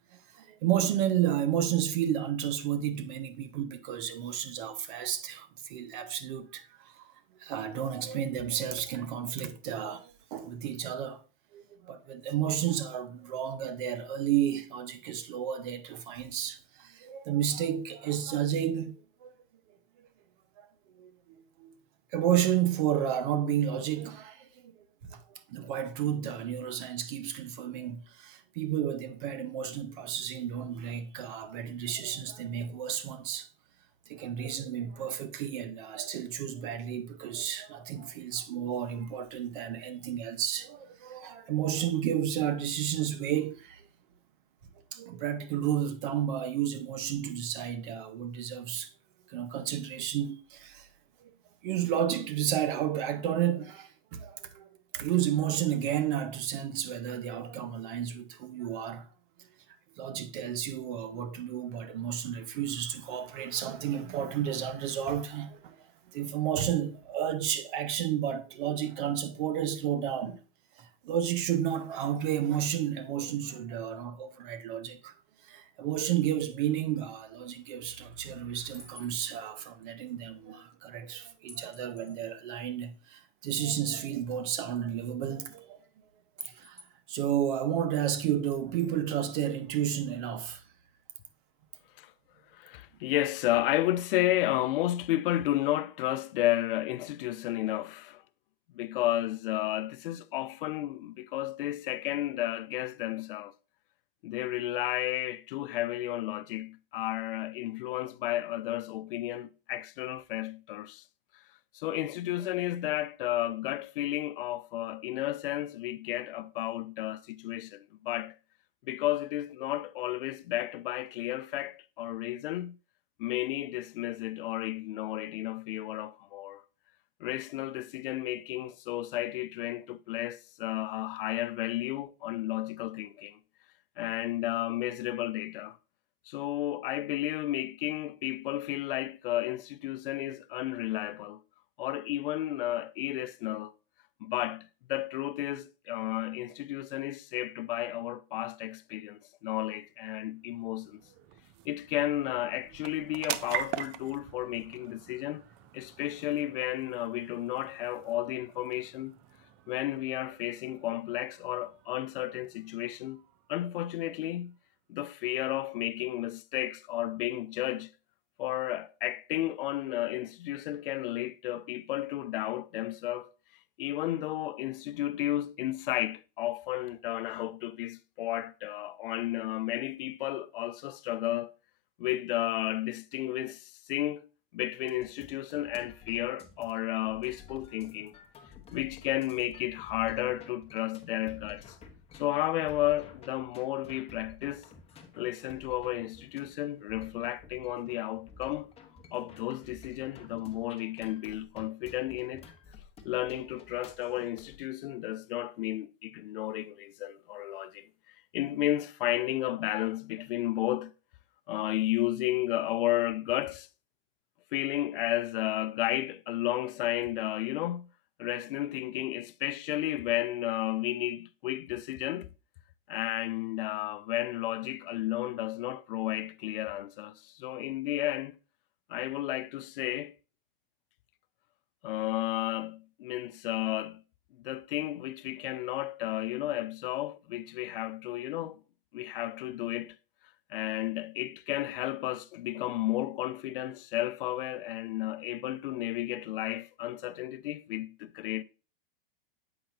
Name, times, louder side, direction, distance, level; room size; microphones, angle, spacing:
voice 1, 0.1-7.1 7.4-11.2 11.5-18.9 19.2-19.3 20.6-20.7 21.0-21.7 22.1-24.7 25.0-33.5 34.1-43.9 44.9-48.9 49.3-50.9 51.2-51.3 51.6-59.1 60.0-65.8 66.1-70.4 70.8-75.1 75.5-85.8 86.4-86.8 87.1-90.6, right 10 dB, 60° right, 1.0 m, -32 dB
sound 1, 78.7-79.5 81.5-82.3 82.9-83.0 84.3-85.1 86.4-87.3 88.5-89.6, left 1 dB, 20° right, 1.9 m, -54 dB
voice 2, 92.5-98.2 98.7-103.5 104.2-111.0 111.7-118.3 118.9-122.8 123.2-126.6 127.2-133.4 134.0-135.8 136.3-141.4 141.8-143.7 144.2-151.0 151.6-155.4 155.7-159.1 159.7-163.2 163.5-164.5 164.9-167.9 168.4-173.3 173.8-181.5 182.0-184.3 184.5-188.1 188.7-191.8 192.1-194.7 195.2-198.7 199.1-202.5 203.0-207.9 208.3-210.9 211.5-213.7 214.5-217.9 218.2-222.3 222.9-228.4 228.9-230.1 231.8-234.0 234.4-238.6 238.9-240.0 240.5-248.4, left 15 dB, 65° left, 0.5 m, -32 dB
sound 2, 149.8-164.7, right 11 dB, 35° right, 0.5 m, -44 dB
sound 3, 184.9-204.6, left 5 dB, 20° left, 1.0 m, -53 dB
7.8 x 5.6 x 2.6 m
hypercardioid pair, 125°, 29 cm